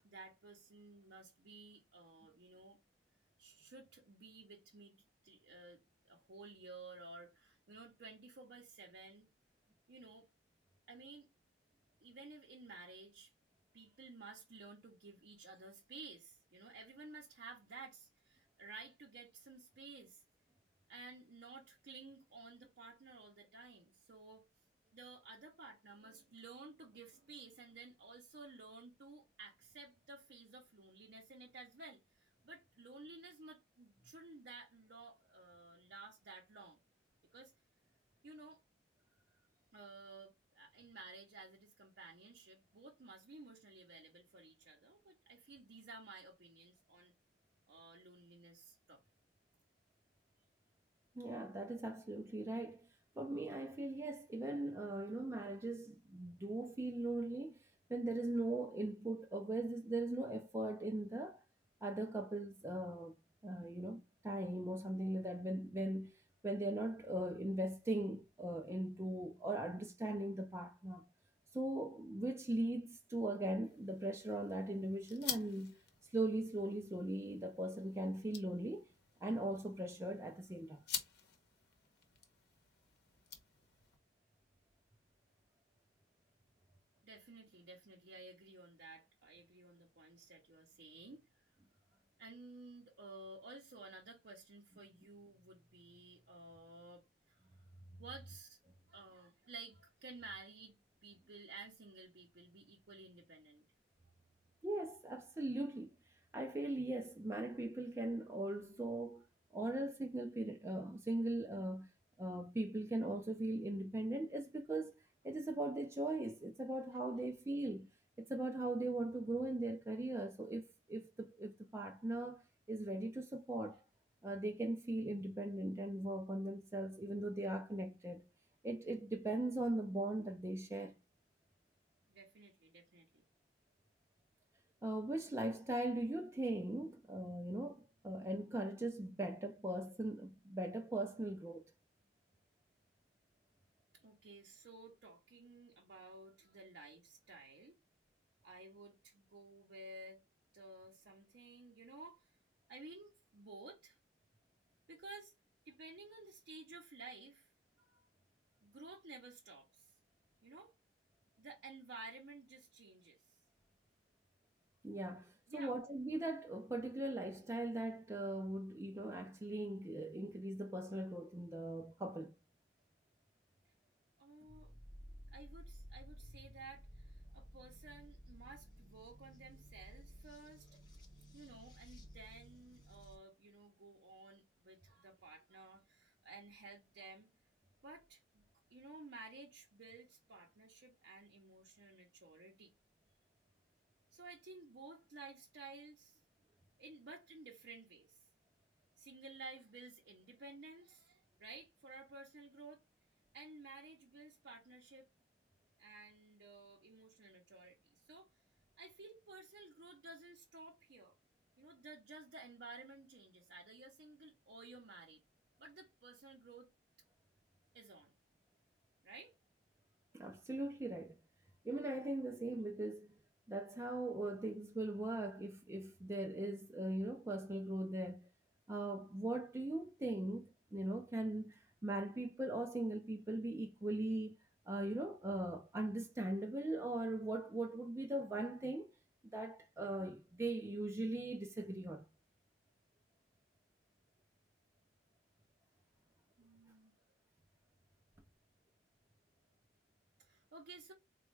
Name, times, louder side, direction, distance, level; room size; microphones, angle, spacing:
voice 1, 0.0-2.8 3.4-4.9 5.2-9.3 9.9-10.3 10.9-11.3 12.0-13.3 13.7-20.2 20.9-24.5 24.9-36.8 37.3-37.5 38.2-38.6 39.7-47.1 47.7-49.0 87.0-91.2 92.2-97.7 98.0-98.6 98.9-100.8 101.0-103.7 132.1-133.2 143.9-147.7 148.4-150.2 150.5-152.3 152.7-154.0 154.9-155.3 155.7-157.5 158.6-159.9 160.4-160.7 161.4-163.4 165.5-165.7 174.2-174.7 175.3-180.7 181.3-187.3 187.8-188.4 188.7-192.7 194.1-196.2 196.8-198.2 199.0-202.8 203.3-205.1 205.8-208.3 208.8-211.1 211.6-215.2 215.6-216.7 217.7-218.1 219.0-219.3 246.4-247.0 250.2-250.9, right 3 dB, 65° right, 0.7 m, -55 dB
voice 2, 51.2-52.9 53.2-61.4 61.8-63.2 63.4-66.1 66.4-71.0 71.5-75.8 76.1-78.8 79.2-80.8 104.6-105.9 106.3-109.2 109.5-111.9 112.2-114.9 115.2-117.9 118.2-123.8 124.2-128.2 128.6-130.9 134.8-141.6 164.8-172.3 220.1-221.1 221.6-223.2 223.5-228.3 228.7-234.4 234.7-238.9 239.2-242.0, right 1 dB, 15° right, 0.4 m, -40 dB
sound 1, 73.6-84.0, left 7 dB, 65° left, 0.9 m, -49 dB
sound 2, 174.5-183.2, equal, 25° left, 0.9 m, -56 dB
4.1 x 2.2 x 3.1 m
head